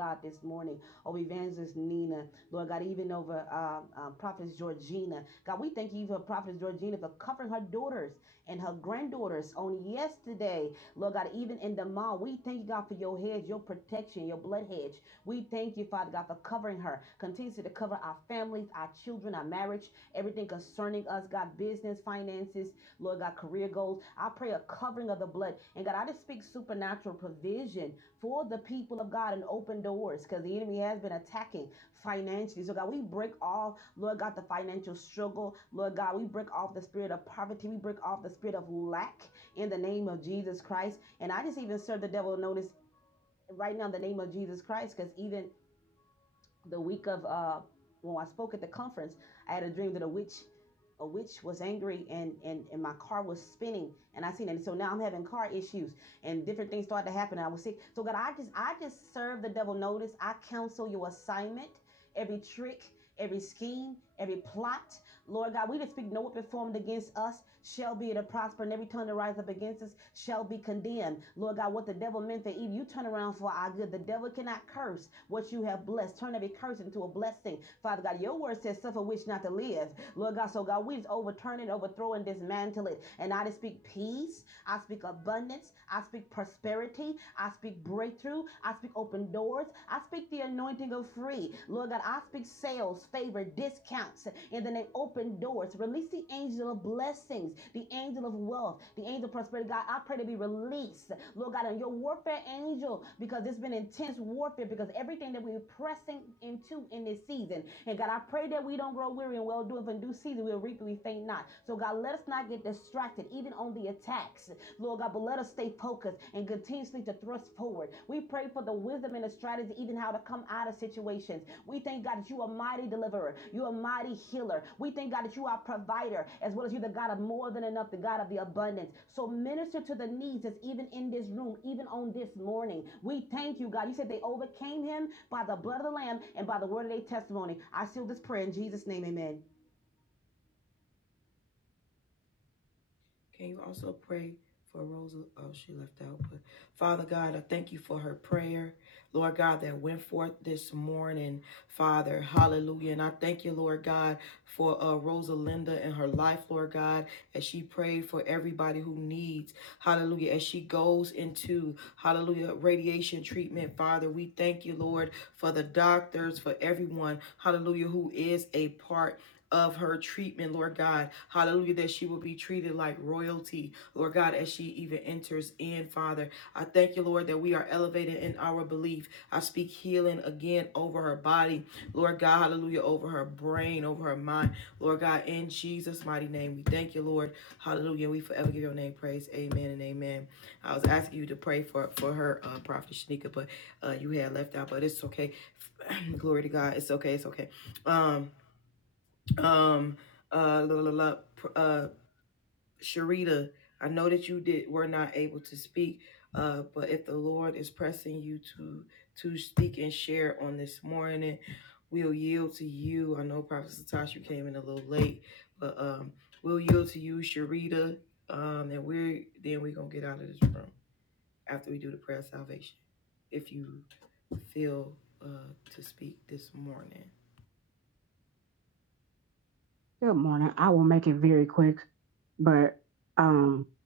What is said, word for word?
God, this morning, over Evangelist Nina, Lord God, even over uh, uh, Prophetess Georgina. God, we thank you for Prophetess Georgina for covering her daughters and her granddaughters on yesterday. Lord God, even in the mall, we thank you, God, for your hedge, your protection, your blood hedge. We thank you, Father God, for covering her. Continue to cover our families, our children, our marriage, everything concerning us, God, business, finances, Lord God, career goals. I pray a covering of the blood. And God, I just speak supernatural provision for the people of God and open doors, because the enemy has been attacking financially. So God, we break off, Lord God, the financial struggle. Lord God, we break off the spirit of poverty. We break off the spirit of lack in the name of Jesus Christ. And I just even serve the devil notice right now in the name of Jesus Christ, because even the week of uh when I spoke at the conference, I had a dream that a witch a witch was angry and, and, and my car was spinning, and I seen it. So now I'm having car issues and different things started to happen. I was sick. So God, I just, I just serve the devil notice. I cancel your assignment, every trick, every scheme, every plot. Lord God, we just speak no weapon formed against us shall be able to prosper, and every tongue that rise up against us shall be condemned. Lord God, what the devil meant for evil, you turn around for our good. The devil cannot curse what you have blessed. Turn every curse into a blessing. Father God, your word says suffer which not to live. Lord God, so God, we just overturn it, overthrow and dismantle it. And I just speak peace. I speak abundance. I speak prosperity. I speak breakthrough. I speak open doors. I speak the anointing of free. Lord God, I speak sales, favor, discounts in the name, open doors. Release the angel of blessings, the angel of wealth, the angel of prosperity. God, I pray to be released, Lord God, on your warfare angel, because it's been intense warfare, because everything that we're pressing into in this season. And God, I pray that we don't grow weary and well doing, for in due season we'll reap and we faint not. So God, let us not get distracted even on the attacks, Lord God, but let us stay focused and continuously to thrust forward. We pray for the wisdom and the strategy, even how to come out of situations. We thank God that you are mighty deliverer. You are mighty healer. We thank God that you are provider, as well as you're the God of more than enough, the God of the abundance. So minister to the needs that's even in this room, even on this morning. We thank you, God. You said they overcame him by the blood of the Lamb and by the word of their testimony. I seal this prayer in Jesus' name, amen. Can you also pray for Rosa? Oh, she left out. But Father God, I thank you for her prayer, Lord God, that went forth this morning, Father. Hallelujah. And I thank you, Lord God, for uh, Rosalinda and her life, Lord God, as she prayed for everybody who needs, hallelujah, as she goes into, hallelujah, radiation treatment, Father. We thank you, Lord, for the doctors, for everyone, hallelujah, who is a part of her treatment, Lord God. Hallelujah, that she will be treated like royalty, Lord God, as she even enters in, Father. I thank you, Lord, that we are elevated in our belief. I speak healing again over her body, Lord God, hallelujah, over her brain, over her mind, Lord God, in Jesus' mighty name. We thank you, Lord, hallelujah. We forever give your name praise, amen and amen. I was asking you to pray for, for her, uh, Prophet Shanika, but uh, you had left out, but it's okay. Glory to God. It's okay, it's okay. Um, Um, uh, la, la, la, uh, Sharita, I know that you did were not able to speak, uh, but if the Lord is pressing you to to speak and share on this morning, we'll yield to you. I know Prophet Satasha came in a little late, but um, we'll yield to you, Sharita, um, and we're then we're gonna get out of this room after we do the prayer of salvation. If you feel uh, to speak this morning. Good morning. I will make it very quick, but um,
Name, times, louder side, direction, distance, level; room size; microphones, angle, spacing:
voice 1, 0.0-8.1 8.5-42.7 43.5-45.5 46.6-47.7 48.0-50.5 51.0-61.7 62.1-62.9 63.2-85.6 85.9-139.4, left 1 dB, 15° left, 0.9 m, -38 dB
voice 2, 143.4-144.3 144.7-148.8 149.1-169.2 169.5-195.5 195.8-198.3 199.3-200.0 200.3-201.9 202.8-203.5 203.8-206.0 206.3-208.8 209.2-211.6 211.9-216.1 216.4-218.0 218.3-220.7 221.5-222.7 223.3-223.8 224.3-224.9 225.2-227.0, left 5 dB, 80° left, 0.5 m, -32 dB
voice 3, 230.0-231.7 232.4-232.7 233.2-233.6, right 7 dB, 80° right, 0.3 m, -23 dB
7.4 x 5.1 x 3.1 m
head